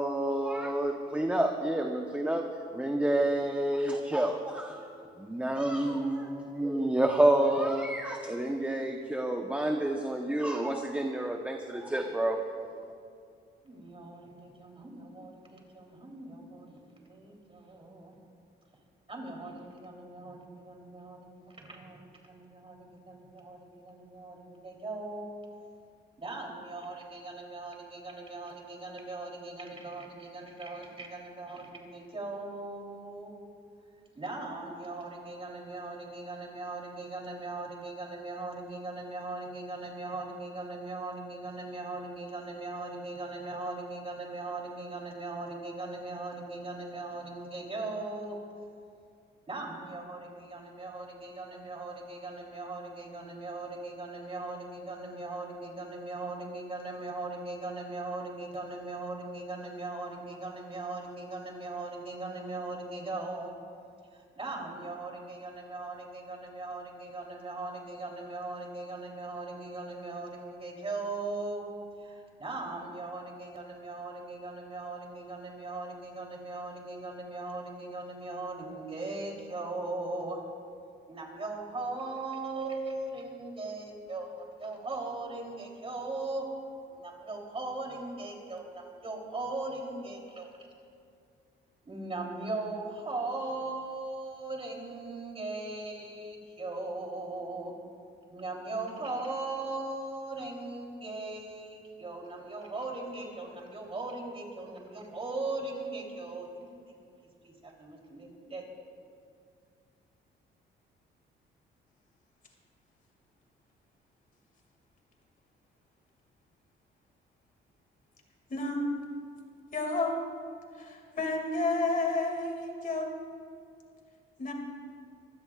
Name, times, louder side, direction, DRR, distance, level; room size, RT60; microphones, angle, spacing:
voice 1, 0.0-2.5 2.7-4.9 5.2-12.4, right 1 dB, 5° right, 2 dB, 1.0 m, -29 dB
voice 2, 13.6-18.1 19.1-25.3 26.2-33.4 34.1-48.4 49.5-63.5 64.1-71.6 72.0-80.4 81.1-86.4 86.9-90.5 91.8-97.7 98.3-107.0 107.4-108.6, right 2 dB, 30° right, 0 dB, 3.4 m, -39 dB
voice 3, 118.5-118.9 119.7-120.2 120.8-123.1 124.4-124.5, left 2 dB, 40° left, 2 dB, 2.4 m, -30 dB
24.5 x 15.5 x 2.5 m, 2.3 s
cardioid pair, 90°, 20 cm